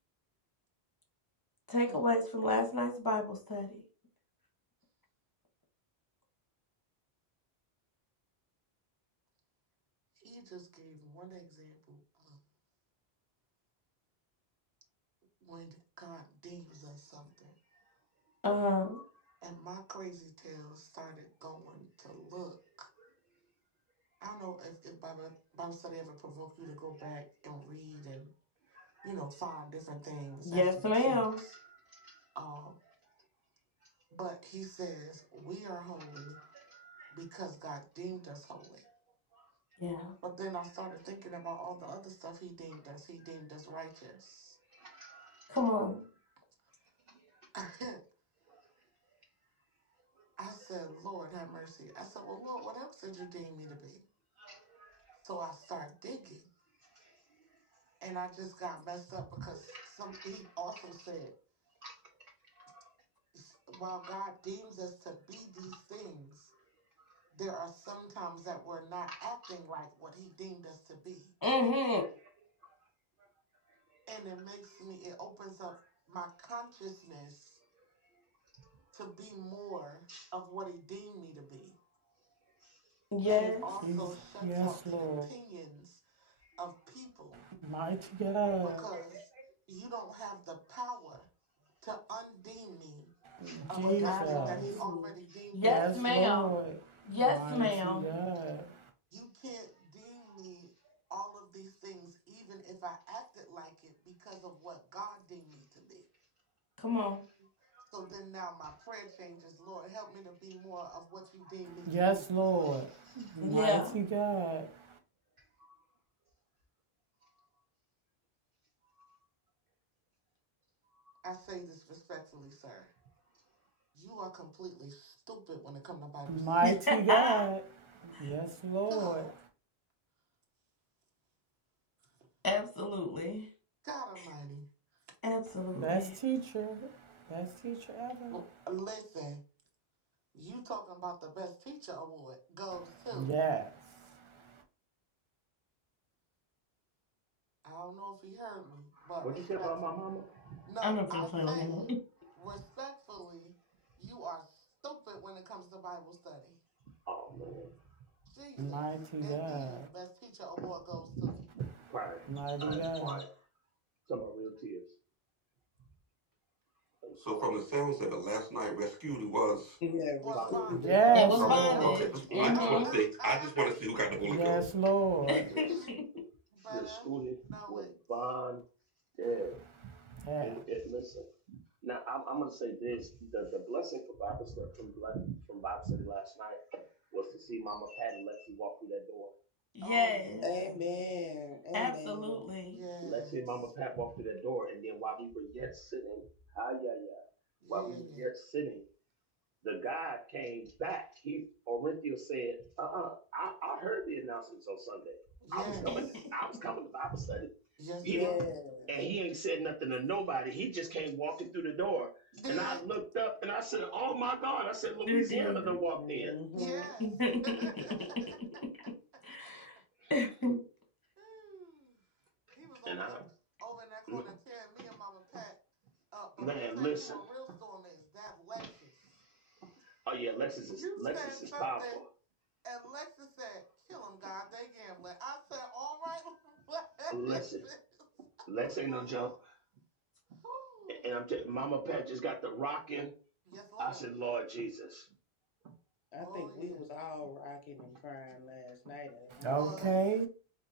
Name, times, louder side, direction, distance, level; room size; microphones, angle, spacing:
voice 1, 1.7-3.8 18.4-19.0 30.4-31.4 39.8-40.1 45.5-46.0 71.4-72.0 83.1-83.6 93.8-95.0 95.5-96.5 97.0-98.1 106.8-107.2 113.4-113.9 126.6-127.5 128.1-128.3 132.4-133.5 135.2-136.1 150.8-151.8 171.1-172.9 175.3-176.1 189.7-190.4 191.7-192.8 205.7-206.0 215.1-215.8 217.0-217.6 218.0-218.1 219.2-219.8 220.1-220.6, left 2 dB, 25° left, 0.8 m, -32 dB
voice 2, 10.2-12.4 15.4-17.6 19.4-22.9 24.2-28.3 29.0-31.5 32.3-32.8 34.1-36.4 37.1-38.8 40.2-44.6 46.0-46.1 47.5-48.0 50.4-54.0 55.2-56.5 58.0-61.3 63.3-66.5 67.3-71.3 74.1-75.8 76.1-77.6 78.9-80.1 80.3-81.7 83.3-87.4 88.6-89.3 89.7-91.3 91.8-93.1 93.7-96.2 99.1-100.7 101.1-106.0 107.9-112.2 121.2-122.9 123.9-126.6 128.9-129.3 133.8-134.7 135.1-135.2 138.3-139.4 140.3-143.3 147.6-149.7 150.7-151.9 152.4-153.5 154.0-156.6 158.3-161.4 170.2-172.3 172.5-173.5 175.5-175.9 176.5-177.1 177.4-177.9 189.8-190.8 192.7-193.4 197.6-198.2 205.4-206.1 207.8-208.5 212.3-212.8 216.5-217.1 217.4-218.4 221.2-222.0 222.6-223.2 223.6-225.6 226.1-228.9 230.7-232.0 232.6-233.6 233.9-237.8 238.8-239.2 240.4-241.1 243.5-244.0 246.2-246.8 249.4-249.9, right 4 dB, 80° right, 1.1 m, -45 dB
voice 3, 28.7-29.1 31.5-32.2 36.2-37.2 39.3-39.4 44.7-45.6 48.5-48.6 54.4-55.2 56.9-57.1 59.7-60.3 61.8-62.0 62.6-62.9 69.4-69.5 74.1-74.2 74.7-74.8 80.1-80.2 82.6-82.8 88.4-89.0 93.2-93.7 100.2-100.3 100.8-100.9 107.7-107.8 112.6-113.4 115.6-115.7 149.0-150.7 157.1-157.7 158.6-158.7 161.2-163.3 164.1-164.8 167.0-167.5 170.3-170.5 172.3-172.8 175.5-175.8 176.6-177.4 177.7-178.6 179.2-179.5 180.1-186.9 187.1-189.3 193.0-196.2 196.5-197.2 197.7-198.8 199.6-205.2 205.5-207.5 208.0-208.3 208.9-212.1 212.5-216.3 220.0-220.1 222.9-223.2 224.1-224.2 226.4-227.2 228.6-228.7 229.6-231.8 237.1-237.6 238.5-239.6 240.9-243.1 243.8-245.1, right 4 dB, 65° right, 0.8 m, -38 dB
voice 4, 84.4-85.3 87.6-88.8 93.4-94.6 95.6-96.8 97.1-98.8 111.9-112.9 113.1-114.7 126.3-127.6 128.0-129.2 135.7-136.9 137.3-138.4 143.2-143.7 158.6-159.9 162.3-163.2 170.8-172.0 174.2-175.4 180.3-180.6 249.4-250.3, right 5 dB, 45° right, 0.4 m, -32 dB
voice 5, 167.2-169.8 171.4-172.1 172.4-174.6, right 2 dB, 20° right, 1.1 m, -33 dB
voice 6, 169.8-172.2 190.4-192.4 208.0-208.9 216.0-216.9 246.1-250.1, left 4 dB, 85° left, 0.9 m, -39 dB
4.5 x 2.6 x 2.5 m
omnidirectional pair, 1.1 m